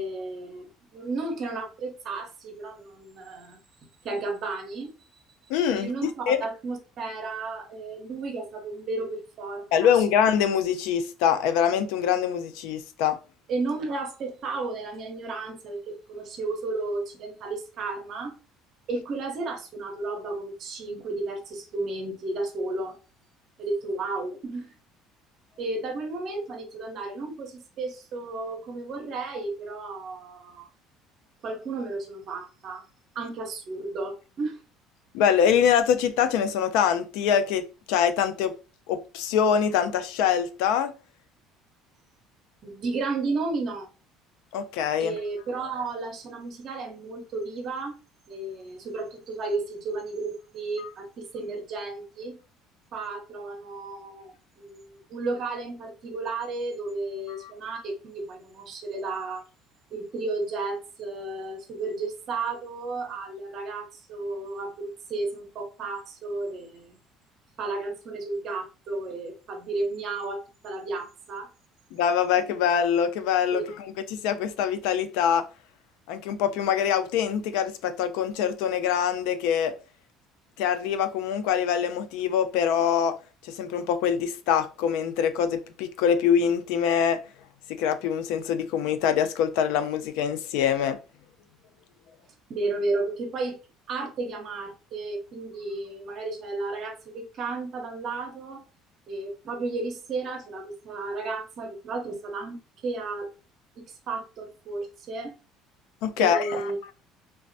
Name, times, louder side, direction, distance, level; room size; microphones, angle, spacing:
voice 1, 0.0-3.6 4.0-4.9 5.7-9.9 13.5-18.3 18.9-23.0 23.6-24.8 25.6-30.7 31.4-32.8 33.1-34.6 42.6-43.9 45.0-47.9 48.3-51.1 51.3-52.3 52.9-54.3 54.6-59.4 59.9-66.9 67.6-71.5 73.5-73.7 92.5-93.6 93.9-98.6 99.1-103.3 104.1-105.4 106.2-106.8, right 3 dB, 45° right, 0.7 m, -33 dB
voice 2, 5.5-5.9 6.3-6.4 9.7-13.2 35.1-38.5 38.9-40.9 44.5-45.2 50.8-50.9 57.4-57.5 71.9-75.5 76.1-79.7 80.6-83.2 83.4-87.2 87.7-91.0 106.0-106.7, left 8 dB, 80° left, 0.4 m, -24 dB
3.3 x 2.0 x 2.5 m
cardioid pair, 140°, 0 cm